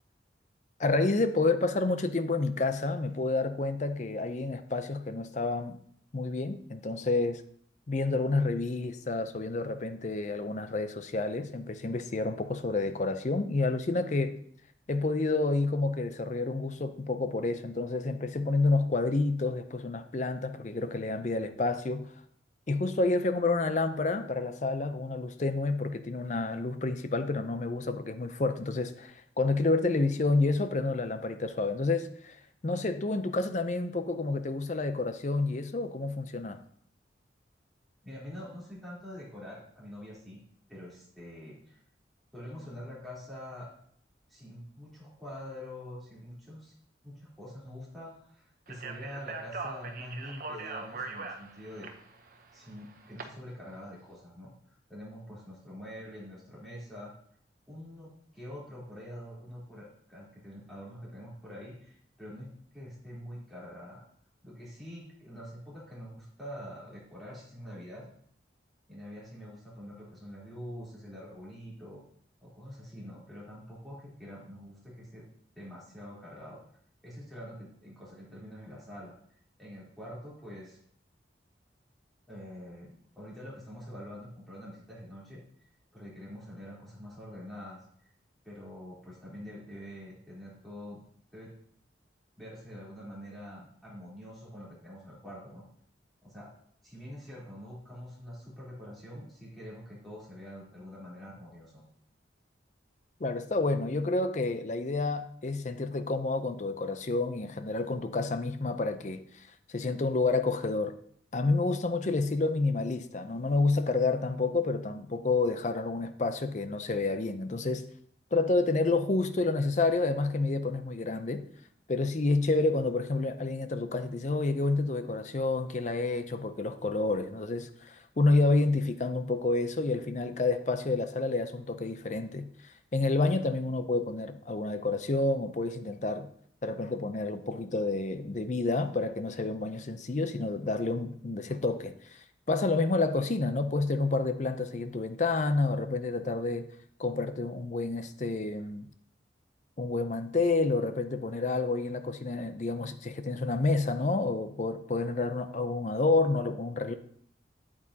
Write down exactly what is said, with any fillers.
A raíz de poder pasar mucho tiempo en mi casa, me pude dar cuenta que hay en espacios que no estaban muy bien. Entonces, viendo algunas revistas o viendo de repente algunas redes sociales, empecé a investigar un poco sobre decoración y alucina que he podido ahí como que desarrollar un gusto un poco por eso. Entonces, empecé poniendo unos cuadritos, después unas plantas, porque creo que le dan vida al espacio. Y justo ayer fui a comprar una lámpara para la sala con una luz tenue porque tiene una luz principal, pero no me gusta porque es muy fuerte. Entonces, cuando quiero ver televisión y eso, prendo la lamparita suave. Entonces, no sé, tú en tu casa también un poco como que te gusta la decoración y eso, ¿o cómo funciona? Mira, a mí no, no soy tanto de decorar, a mi novia sí, pero este, solemos tener la casa sin muchos cuadros, sin muchos, muchas cosas. Nos gusta que The se vea la next stop, casa I need más you to slow limpia, down. Where digamos, are en you el at? sentido de sin, que no esté sobrecargada de cosas, ¿no? Tenemos pues nuestro mueble, nuestra mesa, uno que otro por ahí, ado- uno por, a- que ten- adornos que tenemos por ahí, pero no es que esté muy cargada. Lo que sí, en las épocas que nos gusta decorar, si es en Navidad, en Navidad sí me gusta poner lo que son las luces, el arbolito o cosas así, ¿no? Pero tampoco que quera- nos guste que esté demasiado cargado. Eso estoy hablando en, en cosas- en términos de la sala. En el cuarto, pues, eh, ahorita lo que estamos evaluando es comprar una mesita de noche porque queremos tener las cosas más ordenadas, pero pues también debe, debe tener todo, debe verse de alguna manera armonioso con lo que tenemos en el cuarto, ¿no? O sea, si bien es cierto, no buscamos una super decoración, sí queremos que todo se vea de alguna manera armonioso. Claro, está bueno. Yo creo que la idea es sentirte cómodo con tu decoración y en general con tu casa misma para que se sienta un lugar acogedor. A mí me gusta mucho el estilo minimalista, ¿no? No me gusta cargar tampoco, pero tampoco dejar algún espacio que no se vea bien. Entonces, trato de tener lo justo y lo necesario, además que mi depa no es muy grande, pero sí es chévere cuando, por ejemplo, alguien entra a tu casa y te dice, oye, qué bonita tu decoración, quién la ha hecho, por qué los colores. Entonces, uno ya va identificando un poco eso y al final cada espacio de la sala le das un toque diferente. En el baño también uno puede poner alguna decoración o puedes intentar de repente poner un poquito de, de vida para que no se vea un baño sencillo, sino darle un, ese toque. Pasa lo mismo en la cocina, ¿no? Puedes tener un par de plantas ahí en tu ventana o de repente tratar de comprarte un buen, este, un buen mantel o de repente poner algo ahí en la cocina, digamos, si es que tienes una mesa, ¿no? O por- poder dar un- algún adorno, algún reloj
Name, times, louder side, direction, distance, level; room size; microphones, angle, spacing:
voice 1, 0.8-5.8 6.1-7.4 7.9-14.4 14.9-22.1 22.7-32.4 32.6-36.6 103.2-109.4 109.7-110.9 111.3-117.9 118.3-121.5 121.9-136.3 136.6-146.7 147.0-148.9 149.8-156.9, left 3 dB, 40° left, 0.5 m, -29 dB
voice 2, 38.0-40.4 40.7-41.8 42.3-43.6 44.3-46.7 47.0-51.9 52.5-54.5 54.9-57.1 57.7-62.5 62.7-64.0 64.4-68.0 68.9-72.0 72.4-75.3 75.5-76.6 77.0-79.1 79.6-80.8 82.3-87.8 88.4-91.0 91.3-91.5 92.4-95.6 96.2-96.5 96.8-101.8, equal, ahead, 3.4 m, -45 dB
Speech, 48.7-53.2, right 3 dB, 50° right, 0.8 m, -41 dB
8.7 x 8.5 x 2.8 m
head